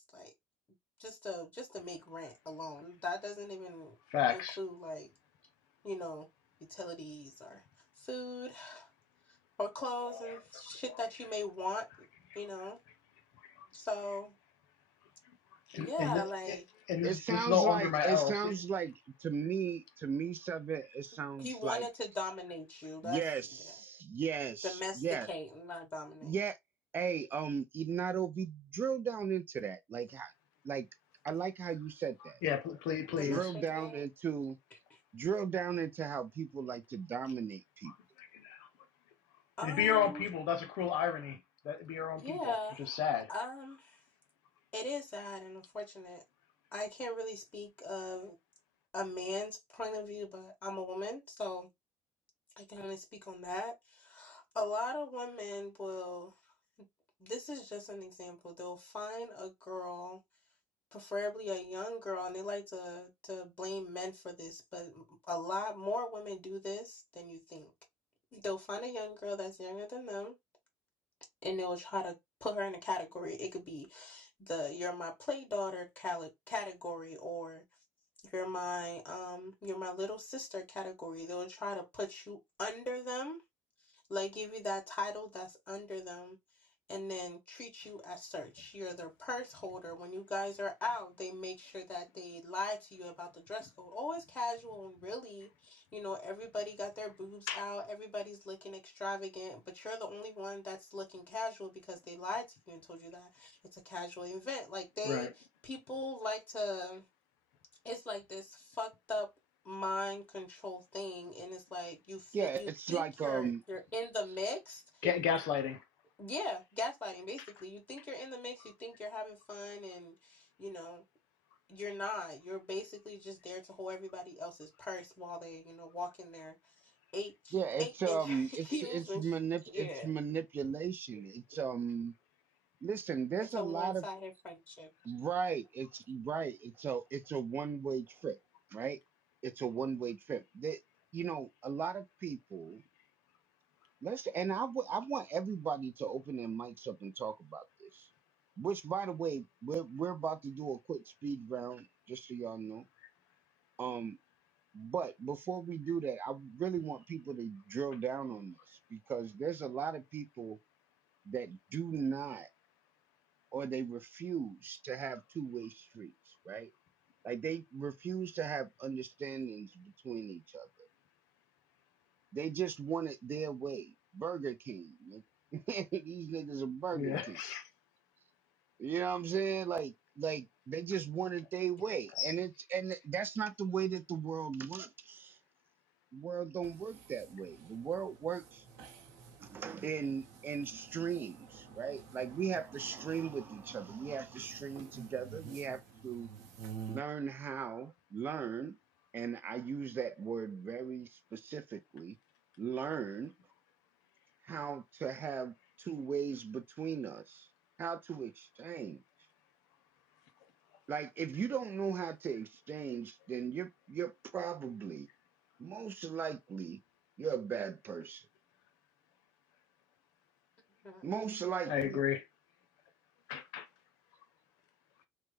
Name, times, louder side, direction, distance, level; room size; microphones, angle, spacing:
voice 1, 1.0-3.9 4.3-5.1 5.8-6.3 6.7-7.6 8.0-8.9 9.6-12.1 12.3-12.8 13.7-14.3 15.7-16.6 21.4-23.2 24.6-26.3 33.2-34.0 39.6-40.2 42.2-43.0 43.3-44.0 44.7-46.2 46.7-48.3 48.9-51.7 52.6-56.3 57.2-60.2 60.9-67.7 68.3-70.3 71.4-72.1 72.4-77.6 78.2-83.4 84.1-86.4 86.9-105.3 105.6-107.1 107.8-109.3 109.6-114.8 116.2-121.0 121.7-126.6 127.1-127.5 127.8-129.3 129.7-130.1 133.5-134.9 139.7-140.0 220.8-221.1, left 2 dB, 30° left, 1.7 m, -40 dB
voice 2, 4.1-4.6 10.1-10.4 12.3-12.4 13.6-13.7 15.7-16.6 16.9-18.6 32.4-33.5 37.9-38.7 39.6-43.3 97.5-97.6 105.0-105.3 115.0-115.8 176.9-177.6 182.2-182.3 221.7-222.3 223.3-223.7, left 9 dB, 90° left, 0.7 m, -33 dB
voice 3, 17.0-18.9 19.2-21.9 23.0-25.3 26.2-26.6 26.9-30.3 30.6-30.9 31.2-32.4 33.2-34.6 35.1-37.9 112.3-113.6 127.5-132.1 132.8-134.0 135.0-138.4 138.7-139.0 139.4-140.8 141.1-142.8 144.0-148.1 148.6-152.9 153.8-154.2 154.7-160.6 161.3-162.5 163.5-166.7 167.2-170.9 172.3-175.2 175.5-177.4 178.8-185.4 186.1-188.6 189.4-196.3 196.9-198.8 199.1-202.2 202.6-203.3 204.4-207.5 207.8-209.0 210.9-215.1 215.6-216.8 217.2-218.3 221.0-222.0, right 7 dB, 35° right, 0.4 m, -37 dB
voice 4, 188.8-189.6 191.7-191.8 194.7-195.1 195.4-195.8 196.3-197.0, right 7 dB, 90° right, 0.9 m, -46 dB
3.3 x 2.1 x 3.2 m
cardioid pair, 120°, 6 cm